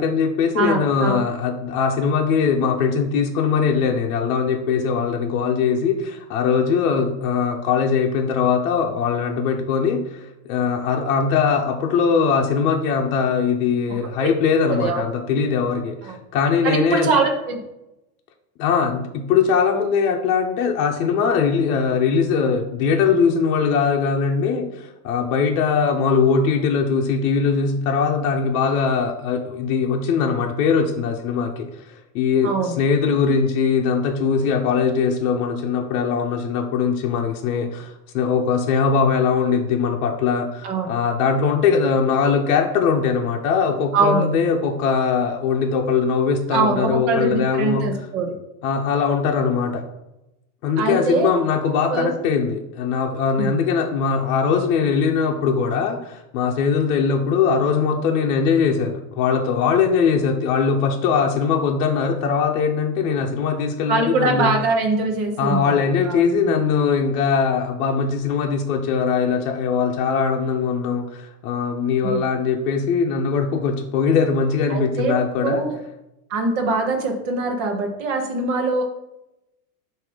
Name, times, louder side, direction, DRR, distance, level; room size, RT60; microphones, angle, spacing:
voice 1, 0.0-17.1 18.6-47.9 48.6-49.8 50.6-64.5 65.4-75.6, left 6 dB, 65° left, 1 dB, 0.8 m, -21 dB
voice 2, 0.5-1.2 14.2-14.3 14.8-15.0 16.0-16.2 16.6-17.6 32.4-32.8 40.6-40.9 43.9-44.3 46.5-48.3 50.8-51.3 51.9-52.1 53.4-53.6 63.9-66.5 72.0-72.3 74.7-75.8 76.3-78.8, right 3 dB, 30° right, 3 dB, 0.8 m, -23 dB
7.2 x 2.8 x 5.0 m, 0.92 s
supercardioid pair, 180°, 46 cm